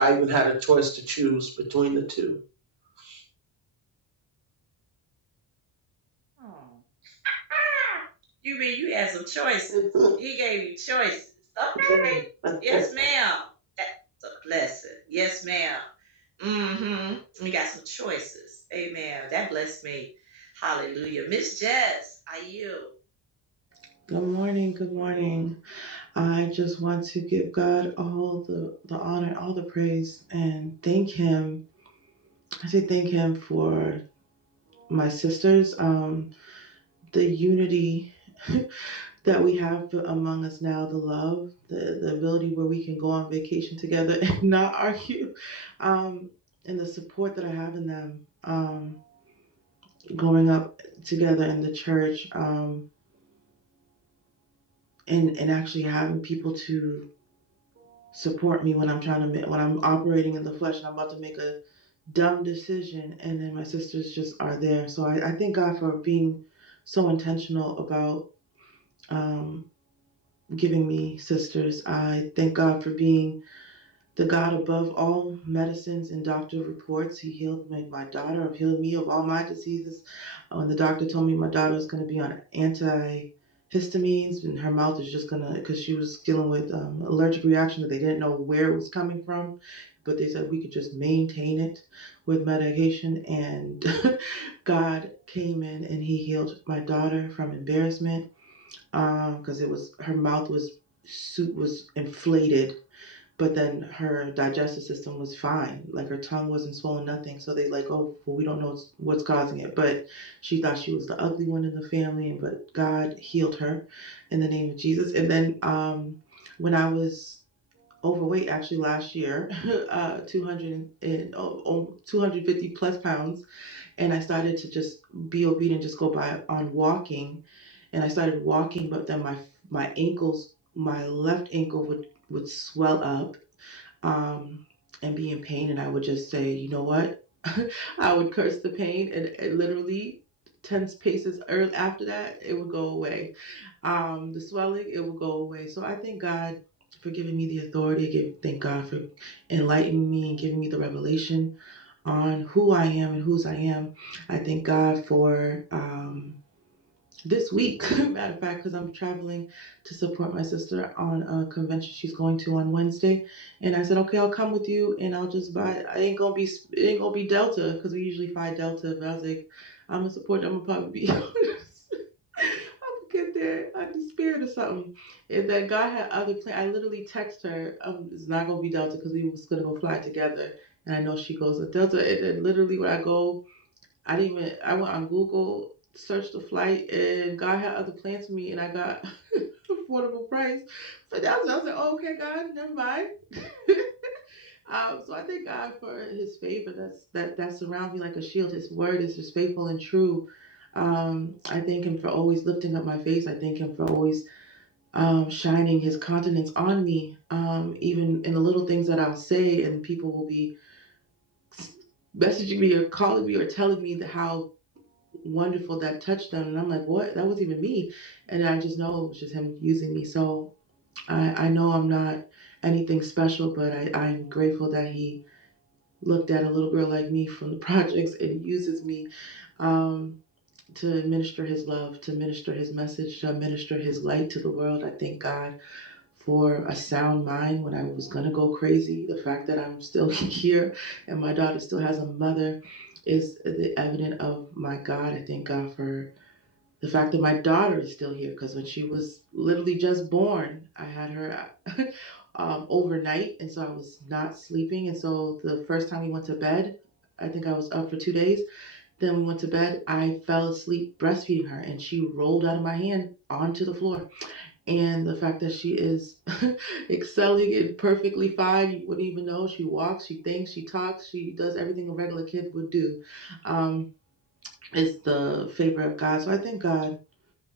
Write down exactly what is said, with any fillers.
I even had a choice to choose between the two. Oh. You mean you had some choices? He gave you choices. Okay. Yes, ma'am. That's a blessing. Yes, ma'am. Mm-hmm. We got some choices. Amen. That blessed me. Hallelujah. Miss Jess, are you? Good morning. Good morning. I just want to give God all the, the honor, all the praise, and thank Him. I say thank Him for my sisters, um, the unity that we have among us now, the love, the, the ability where we can go on vacation together and not argue, um, and the support that I have in them, um, growing up together in the church, um, and, and actually having people to support me when I'm trying to make, when I'm operating in the flesh and I'm about to make a dumb decision, and then my sisters just are there. So I, I thank God for being so intentional about um, giving me sisters. I thank God for being the God above all medicines and doctor reports. He healed my, my daughter, He healed me of all my diseases. When the doctor told me my daughter was going to be on antihistamines and her mouth is just going to, because she was dealing with um, allergic reaction that they didn't know where it was coming from, but they said we could just maintain it with medication. And God came in and He healed my daughter from embarrassment, because um, it was, her mouth was was inflated, but then her digestive system was fine. Like her tongue wasn't swollen, nothing. So they like, oh, well, we don't know what's causing it. But she thought she was the ugly one in the family, but God healed her in the name of Jesus. And then um, when I was overweight, actually last year, uh, two hundred and oh, two hundred fifty plus pounds, and I started to just be obedient, just go by on walking, and I started walking, but then my my ankles, my left ankle would would swell up, um, and be in pain, and I would just say, you know what, I would curse the pain, and, and literally ten paces early after that, it would go away. Um, the swelling, it would go away. So I thank God for giving me the authority. Give, thank God for enlightening me and giving me the revelation on who I am and whose I am. I thank God for um, this week, matter of fact, because I'm traveling to support my sister on a convention she's going to on Wednesday, and I said, okay, I'll come with you, and I'll just buy. I ain't gonna be, it ain't gonna be Delta, because we usually fly Delta. But I was like, I'm gonna support. I'm gonna probably be. Get there, I'm scared or something. And then God had other plans. I literally text her, um, it's not gonna be Delta because we was gonna go fly together, and I know she goes with Delta. And then literally when I go, I didn't even. I went on Google, searched the flight, and God had other plans for me, and I got affordable price for Delta. I was like, oh, okay, God, never mind. um, so I thank God for His favor that's that that surrounds me like a shield. His word is just faithful and true. Um, I thank Him for always lifting up my face. I thank Him for always um, shining His countenance on me, um, even in the little things that I'll say, and people will be messaging me or calling me or telling me that how wonderful that touched them, and I'm like, what? That wasn't even me, and I just know it was just Him using me. So I, I know I'm not anything special, but I, I'm grateful that He looked at a little girl like me from the projects and uses me. Um, to minister His love, to minister His message, to minister His light to the world. I thank God for a sound mind when I was going to go crazy. The fact that I'm still here and my daughter still has a mother is the evidence of my God. I thank God for the fact that my daughter is still here, because when she was literally just born, I had her um, overnight, and so I was not sleeping. And so the first time we went to bed, I think I was up for two days. Then we went to bed. I fell asleep breastfeeding her, and she rolled out of my hand onto the floor. And the fact that she is excelling and perfectly fine, you wouldn't even know. She walks, she thinks, she talks, she does everything a regular kid would do. Um, it's the favor of God. So I thank God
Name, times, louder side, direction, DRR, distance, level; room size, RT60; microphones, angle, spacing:
voice 1, 0.0-2.4 3.0-3.2 9.7-10.1 11.9-12.1 12.4-12.8, right 4 dB, 65° right, 2 dB, 5.8 m, -23 dB
voice 2, 6.4-8.0 8.4-9.8 10.2-11.3 11.6-12.2 12.6-13.5 13.8-13.9 14.2-15.9 16.4-22.9, right 5 dB, 80° right, 2 dB, 2.3 m, -28 dB
voice 3, 24.1-31.6 32.6-34.0 34.7-36.7 37.1-38.1 38.4-46.3 46.6-49.0 50.0-50.6 51.0-52.8 55.1-57.0 58.1-61.5 62.1-66.4 66.9-68.2 69.1-69.6 70.5-73.8 74.2-83.2 83.7-98.2 98.4-100.7 101.0-102.7 102.9-117.3 118.0-129.4 129.7-130.4 130.8-132.0 132.3-133.3 133.6-134.6 135.0-137.1 137.4-140.1 140.6-146.6 147.0-156.3 157.2-171.6 172.3-180.5 180.9-183.4 184.0-185.6 185.9-189.4 189.7-193.8 194.3-204.6 204.9-210.8 211.5-211.7 212.1-214.4 215.2-220.5 221.1-225.2 226.0-230.1 230.7-236.0 236.3-246.0 246.8-256.7 257.2-273.9 274.7-277.0, right 3 dB, 35° right, 1 dB, 4.7 m, -26 dB
13.5 x 8.2 x 3.8 m, 0.30 s
cardioid pair, 80°, 43 cm